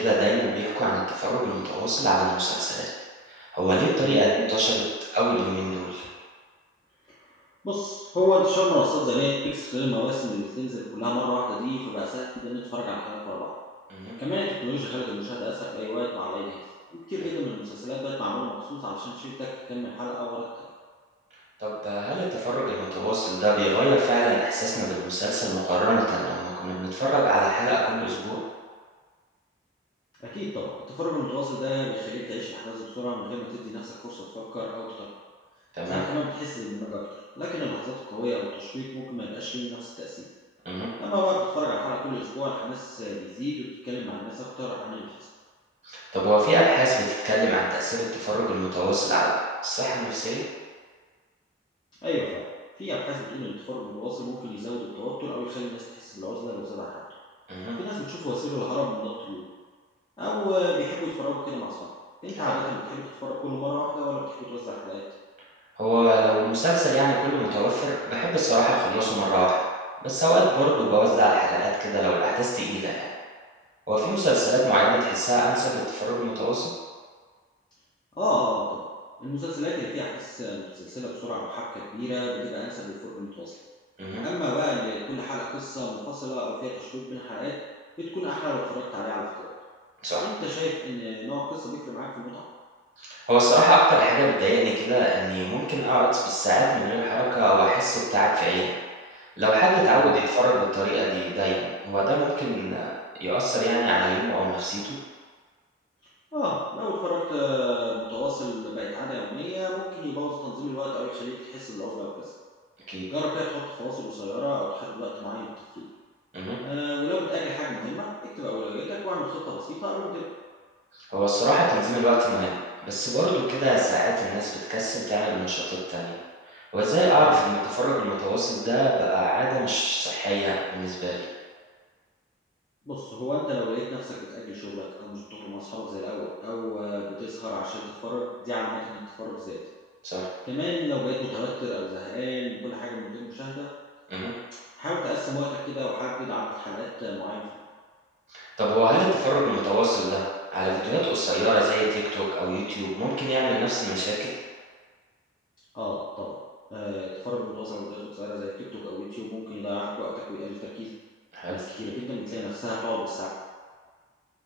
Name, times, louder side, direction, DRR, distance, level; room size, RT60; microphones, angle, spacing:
voice 1, 0.0-2.9 3.3-4.8 5.1-6.1 13.9-14.1 21.6-28.4 35.7-36.0 40.6-40.9 45.8-49.3 49.6-50.4 57.5-57.7 62.3-62.5 65.8-69.6 70.0-73.1 73.9-76.7 84.0-84.2 90.0-90.3 93.0-98.7 99.1-102.9 103.2-105.0 112.9-113.0 116.3-116.6 121.1-122.5 122.8-126.2 126.5-131.2 140.0-140.3 144.1-144.3 148.3-150.2 150.5-154.4 161.3-161.6, right 1 dB, 40° right, -6 dB, 0.7 m, -24 dB
voice 2, 4.0-4.3 7.6-13.5 14.2-16.6 16.9-20.5 30.2-35.1 35.9-37.1 37.4-40.3 41.0-45.2 52.0-52.5 52.8-57.0 57.7-59.4 60.2-61.9 62.2-65.1 70.8-71.2 78.2-78.8 79.2-83.6 84.2-87.6 88.0-89.5 90.2-92.4 99.8-100.2 106.3-112.3 113.1-115.9 116.6-120.3 127.2-127.4 132.9-139.6 140.4-143.7 144.8-147.6 155.7-156.4 156.7-160.9 161.5-163.3, left 1 dB, 25° left, -8 dB, 0.3 m, -31 dB
2.3 x 2.0 x 3.5 m, 1.5 s
head